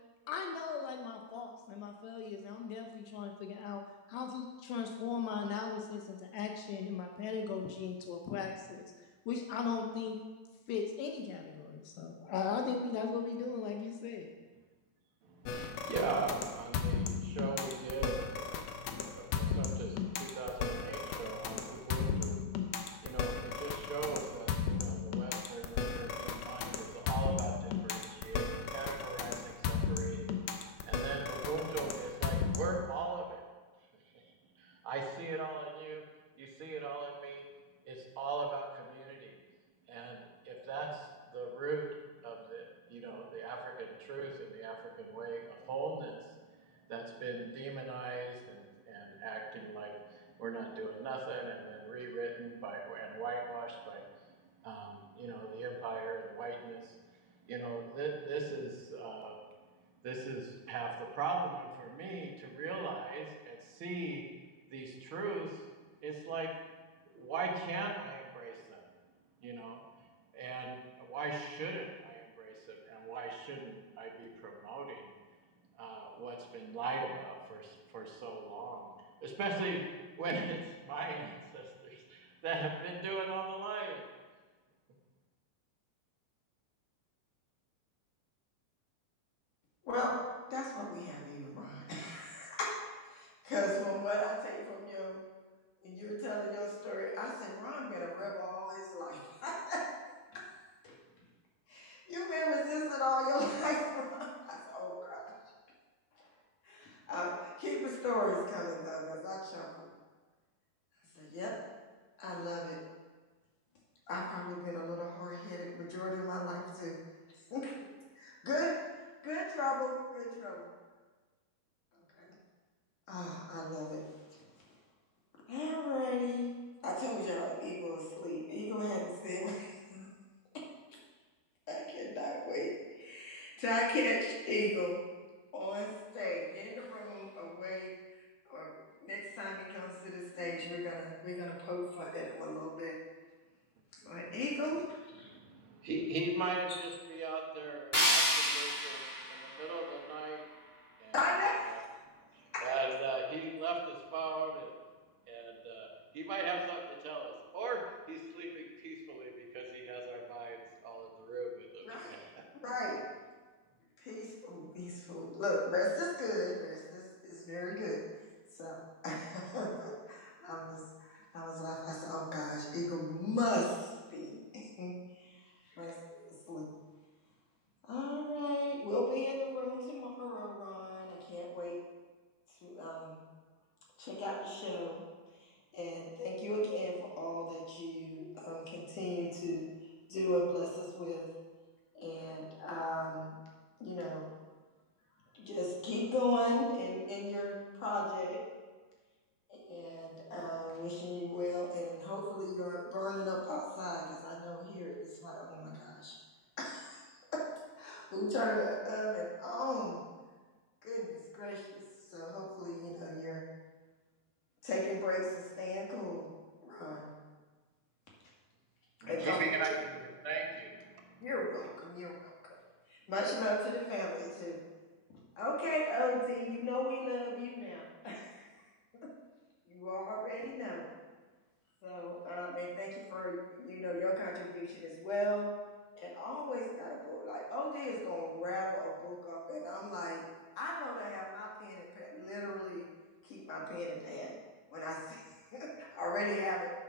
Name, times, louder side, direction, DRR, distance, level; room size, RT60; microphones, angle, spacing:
voice 1, 0.3-3.8 4.1-10.2 10.7-14.3, left 6 dB, 90° left, 3 dB, 3.1 m, -38 dB
voice 2, 15.3-18.6 18.9-22.4 23.0-30.4 30.8-33.4 34.6-36.0 36.4-37.4 37.8-39.4 39.9-41.9 42.2-46.3 46.9-54.3 54.6-57.0 57.4-59.4 60.0-64.2 64.7-65.6 66.0-66.5 67.1-68.8 69.4-69.8 70.3-75.1 75.8-78.9 79.2-79.8 80.1-84.0 144.3-144.4 145.2-150.4 151.0-151.1 151.5-151.8 152.3-154.7 155.3-157.8 158.1-162.4 219.0-221.3, right 4 dB, 85° right, 0 dB, 1.1 m, -40 dB
sound 1, 15.4-32.9, left 6 dB, 75° left, 2.0 m, -35 dB
voice 3, 89.8-90.1 90.5-95.3 95.8-99.8 100.3-100.4 100.8-100.9 101.7-105.3 106.2-106.3 106.6-109.9 111.2-111.5 112.2-112.8 114.1-116.9 117.5-117.7 118.2-118.7 119.2-120.7 122.2-122.3 123.1-124.0 124.3-124.4 125.5-126.5 126.8-130.1 130.5-130.6 131.7-132.7 133.0-135.0 135.5-135.9 136.1-137.9 138.5-138.8 139.0-142.9 144.1-145.3 151.1-151.8 152.5-152.6 161.8-162.2 162.6-163.0 164.0-168.0 168.5-175.4 175.7-176.6 177.9-181.8 182.6-183.2 184.0-185.0 185.7-189.6 190.1-191.3 191.9-193.3 193.8-194.2 195.3-198.4 199.5-206.2 206.6-207.4 207.7-210.0 210.8-211.8 212.1-213.4 214.6-216.3 216.6-217.1 219.1-219.4 221.2-222.3 222.9-224.6 225.4-228.5 229.0-229.1 229.7-230.8 231.8-235.5 236.0-240.2 240.6-242.8 243.2-244.4 244.7-245.2 245.5-246.7, left 1 dB, 55° left, -2 dB, 2.8 m, -37 dB
sound 2, 147.9-150.9, equal, 10° left, 2.6 m, -32 dB
10.0 x 8.6 x 5.9 m, 1.3 s
omnidirectional pair, 4.7 m